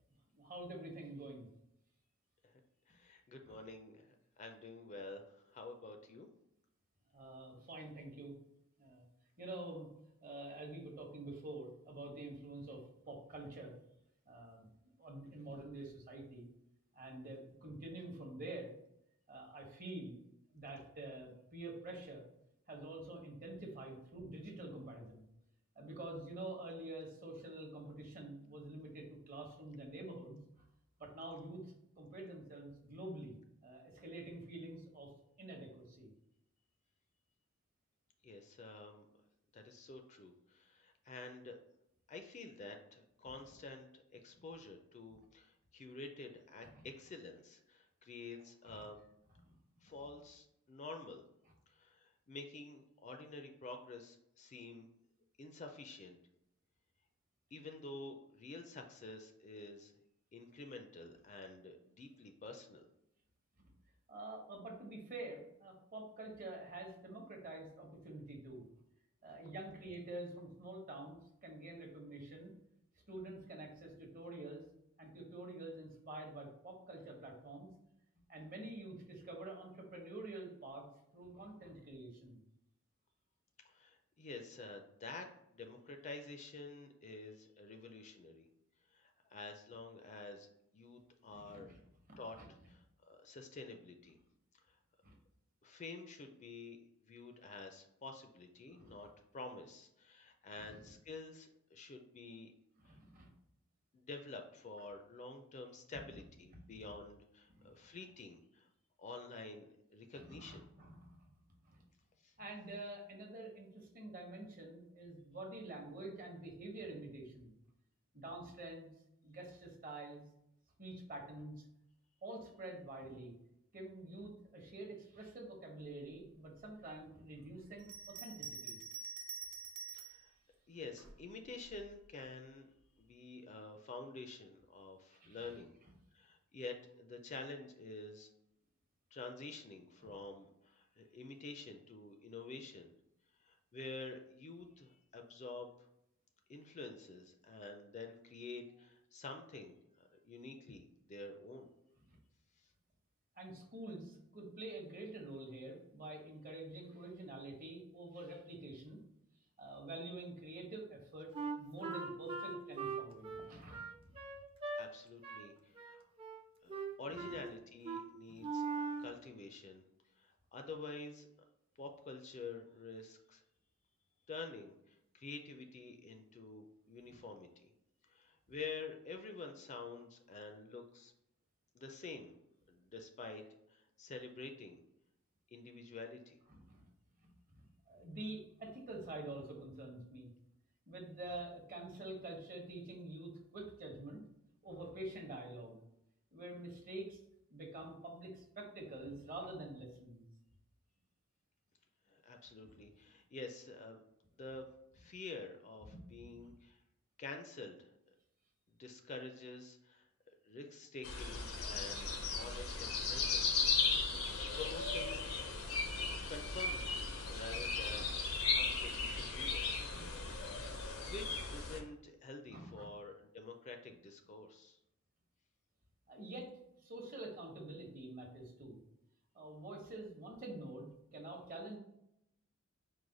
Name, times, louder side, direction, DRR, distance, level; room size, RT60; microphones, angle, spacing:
voice 1, 0.3-1.5 7.1-8.3 8.8-9.0 9.4-9.9 10.2-13.7 14.3-14.7 15.0-16.5 16.9-18.8 19.3-20.2 20.5-22.2 22.7-25.2 25.8-30.4 31.0-33.4 33.6-35.1 35.4-36.1 46.7-46.9 48.6-48.9 49.5-49.6 64.1-68.6 69.2-72.5 73.1-74.6 75.0-77.7 78.3-80.8 81.1-82.4 91.3-91.8 92.3-92.5 95.0-95.2 98.7-98.9 100.6-100.9 102.8-103.3 107.5-107.6 110.1-111.3 111.6-111.8 112.4-117.5 118.1-118.9 119.2-120.2 120.8-121.6 122.2-123.3 123.7-128.8 135.2-135.6 152.1-152.2 153.4-159.0 159.6-164.1 167.2-167.3 168.3-168.4 186.5-186.8 187.2-187.3 187.9-190.3 190.9-194.2 194.6-195.8 196.3-197.2 197.5-200.2 202.6-202.8 205.9-206.0 206.4-206.5 219.9-220.4 222.5-222.9 226.1-226.5 226.8-228.8 229.3-231.8, right 2 dB, 40° right, 1 dB, 0.9 m, -48 dB
voice 2, 2.9-6.3 17.2-17.3 38.2-39.1 39.5-41.6 42.1-49.0 49.8-51.2 51.7-54.9 55.4-56.2 57.5-59.9 60.3-62.9 83.6-88.5 88.9-90.5 90.7-91.7 92.2-92.4 92.7-94.2 95.6-99.1 99.3-102.5 103.9-108.7 109.0-110.7 112.2-112.3 129.9-130.3 130.7-132.7 133.0-135.7 136.1-138.3 139.1-142.9 143.4-145.9 146.5-149.7 150.1-151.7 164.8-166.1 166.6-168.7 169.0-169.8 170.2-171.3 171.8-173.4 174.3-177.7 178.1-181.1 181.7-182.3 182.7-183.4 183.7-184.8 185.5-186.4 202.1-204.0 204.4-204.7 204.9-206.8 207.2-207.9 208.7-210.1 210.4-213.5 214.5-215.3 216.3-218.1 218.5-219.9 220.3-220.4 221.1-224.8, left 3 dB, 35° left, 5 dB, 0.4 m, -49 dB
Bell, 127.8-130.2 131.0-131.9, right 6 dB, 75° right, 0.6 m, -47 dB
Wind instrument woodwind instrument, 161.3-164.8 165.2-165.5 165.8-166.4 166.7-167.5 167.8-168.1 168.4-169.1, right 4 dB, 25° right, 0.5 m, -41 dB
sound 1, 211.0-221.8, left 4 dB, 90° left, 0.7 m, -36 dB
4.7 x 2.1 x 3.8 m, 0.78 s
head